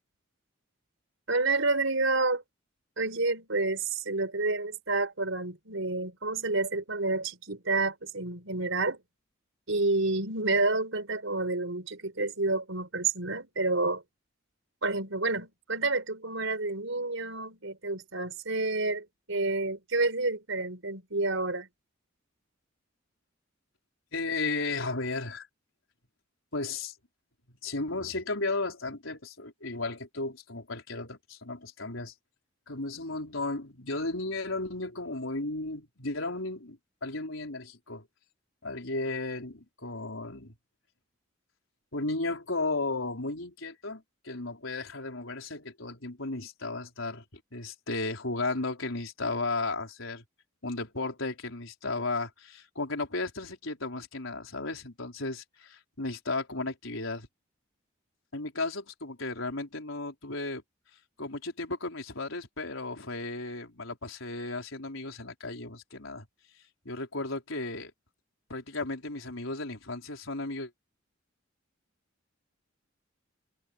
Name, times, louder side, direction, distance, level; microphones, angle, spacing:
voice 1, 1.3-2.4 3.0-9.0 9.7-14.0 14.8-21.7, right 3 dB, 75° right, 5.0 m, -29 dB
voice 2, 24.1-25.5 26.5-27.0 27.6-32.1 32.7-38.1 38.6-40.5 41.9-50.2 50.6-57.3 58.3-60.6 61.2-66.2 66.8-67.9 68.5-70.7, left 3 dB, 80° left, 4.7 m, -34 dB
head